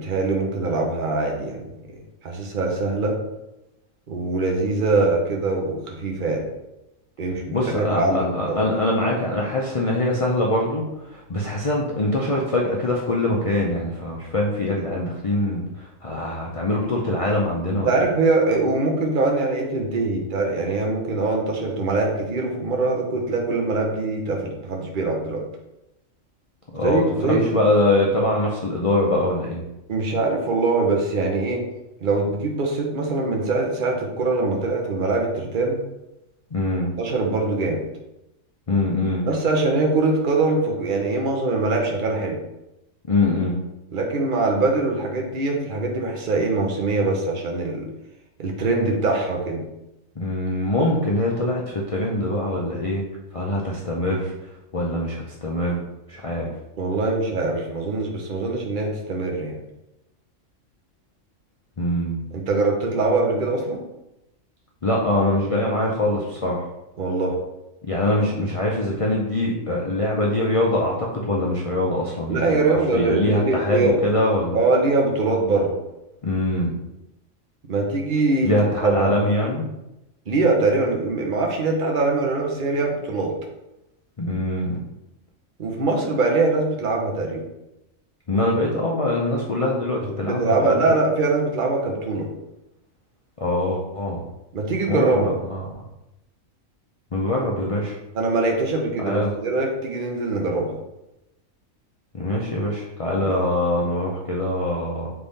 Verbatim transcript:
متهيألي ممكن ألعبها عادي يعني، حاسسها سهلة ولذيذة كده وخفيفة يعني. هي مش بص محتاجة انا تعلم انا انا أنا معاك، انا حاسس ان هي سهله برضو، بس حاسسها انتشرت فجاه كده في كل مكان يعني، فمش فاهم في ايه يا جدعان داخلين هتعملوا بطوله العالم عندنا ولا تعرف. ايه. هي وممكن كمان يعني ايه تنتهي تعرف يعني، هي ممكن اه انتشرت وملاعب كتير، وفي مرة واحدة كنت تلاقي كل الملاعب دي اتقفلت محدش بيلعب دلوقتي. زي اه زي تفهمش بقى تبع نفس الاداره بقى ولا ايه؟ مش عارف والله، بس يعني ايه لو جيت بصيت مثلا من ساعة ساعة الكرة لما طلعت من ملاعب الترتان امم انتشرت برضه جامد. امم بس عشان هي كرة قدم ف- يعني ايه معظم الملاعب شغال حلو. امم لكن مع البدل والحاجات دي الحاجات دي بحسها ايه موسمية بس عشان ال... الترند بتاعها وكده. مم، ممكن هي طلعت في الترند بقى ولا ايه، فهل هتستمر ولا مش هتستمر، مش عارف. والله مش عارف، ما اظنش، بس ما اظنش ان هي تستمر يعني. مم. انت جربت تلعبها قبل كده اصلا؟ لا انا مش جايه معايا خالص بصراحه. والله يعني انا مش مش عارف اذا كانت دي آه، اللعبه دي رياضه اعتقد ولا مش رياضه اصلا، لا، يعني هي ما رياضة اعرفش هي رياضة ليها ليه- اتحاد ليها. وكده ولا. اه ليها بطولات بره. امم ما تيجي ليها اتحاد تجربها. عالمي يعني. ليها تقريبا، م- ما اعرفش ليها اتحاد عالمي ولا لا، بس هي ليها بطولات. امم وفي مصر بقى ليها ناس بتلعبها تقريبا. ان انا بقيت اه بقى الناس كلها دلوقتي بتلعبها بتلعبها، بقى لا وكده. لا، فيها ناس بتلعبها كبطولة. اه اه ما تيجي ممكن تجربها. ابقى نجرب يا باشا. انا ما لقيتهاش قبل كده، بس تعال ايه رايك تيجي ننزل نجربها؟ ماشي يا باشا تعالى نروح كده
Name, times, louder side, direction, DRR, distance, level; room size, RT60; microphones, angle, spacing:
voice 1, 0.0-1.6 2.2-3.2 4.1-6.4 7.2-8.6 17.7-25.4 26.8-27.4 29.9-31.6 32.0-35.8 37.0-37.8 39.3-42.4 43.9-47.9 48.4-49.6 56.8-59.5 62.3-63.8 67.0-67.4 72.3-73.9 74.5-75.8 77.7-78.5 78.8-79.1 80.3-83.3 85.6-87.4 90.0-92.3 94.5-95.3 98.1-100.7 103.2-103.4, right 3 dB, 45° right, 0 dB, 0.9 m, -23 dB
voice 2, 7.5-15.6 16.0-17.9 26.7-27.0 27.3-29.6 36.5-36.9 38.7-39.3 43.1-43.6 50.2-53.0 53.3-54.3 54.7-55.8 56.1-56.5 61.8-62.2 64.8-66.7 67.8-74.6 76.2-76.7 78.4-79.7 84.2-84.8 88.3-90.9 93.4-94.2 94.9-95.6 97.1-98.0 99.0-99.3 102.1-105.1, left 1 dB, 50° left, -3 dB, 0.4 m, -23 dB
4.1 x 3.4 x 3.5 m, 0.92 s
omnidirectional pair, 1.4 m